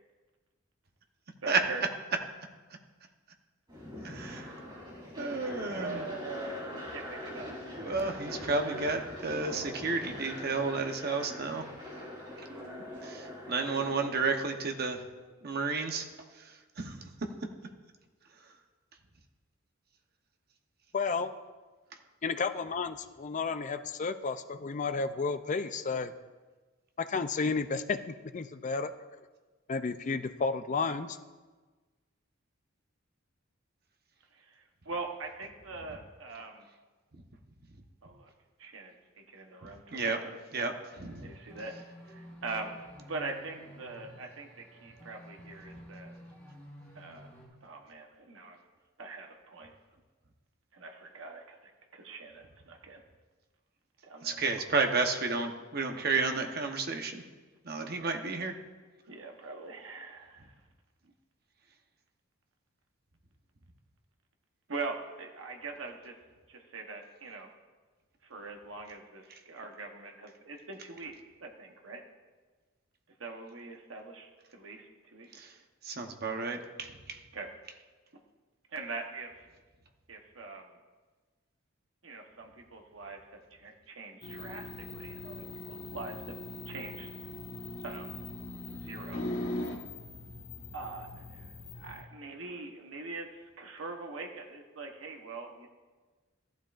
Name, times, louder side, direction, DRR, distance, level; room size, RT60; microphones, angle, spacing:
voice 1, 1.4-1.9 4.5-4.8 5.2-7.5 34.3-36.6 38.0-38.3 38.6-40.4 41.2-42.7 43.1-46.1 46.9-47.3 47.6-48.6 49.0-49.7 50.7-53.0 54.0-54.5 58.0-58.1 59.1-60.5 64.7-66.1 66.5-67.5 68.2-72.0 73.2-75.3 77.3-77.5 78.7-79.5 80.1-80.7 82.0-83.2 83.5-86.4 86.7-87.1 87.8-88.2 88.7-89.2 90.7-95.7, right 3 dB, 75° right, 2 dB, 1.1 m, -43 dB
sound 1, 3.7-14.2, left 1 dB, 25° right, 3.3 m, -42 dB
voice 2, 4.0-4.5 5.2-6.0 7.8-11.6 12.5-15.0 15.4-16.1 16.4-16.5 16.8-17.1 39.9-40.2 40.5-41.3 54.2-57.2 57.6-58.5 75.3-75.5 75.8-77.2, right 4 dB, 50° right, 4 dB, 0.9 m, -32 dB
voice 3, 20.9-21.3 22.2-26.1 27.0-28.9 29.7-31.2, left 4 dB, 35° left, 10 dB, 0.4 m, -32 dB
sound 2, 40.9-47.5, equal, 10° left, 3.0 m, -51 dB
sound 3, 84.2-92.0, left 1 dB, 85° left, 1.3 m, -41 dB
14.5 x 11.5 x 2.5 m, 1.3 s
head